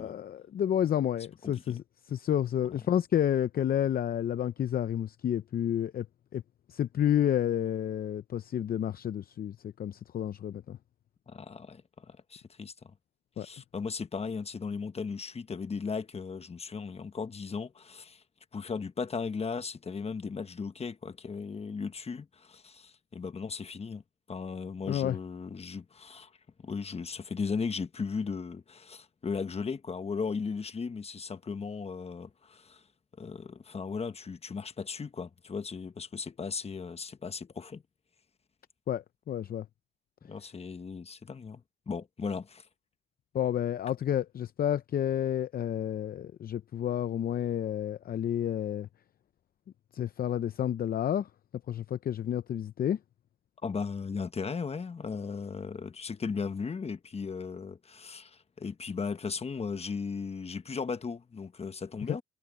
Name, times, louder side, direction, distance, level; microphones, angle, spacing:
voice 1, 0.0-1.8 2.1-6.1 6.3-6.4 6.7-10.8 13.4-13.5 24.9-25.2 38.9-39.7 43.3-48.9 49.9-51.3 51.7-53.0, left 10 dB, 50° left, 0.6 m, -30 dB
voice 2, 1.4-1.8 11.3-12.9 13.4-18.2 18.5-24.0 24.3-26.3 26.6-32.8 33.2-37.8 40.2-42.7 53.6-62.2, left 5 dB, 30° left, 1.2 m, -36 dB
cardioid pair, 90°, 20 cm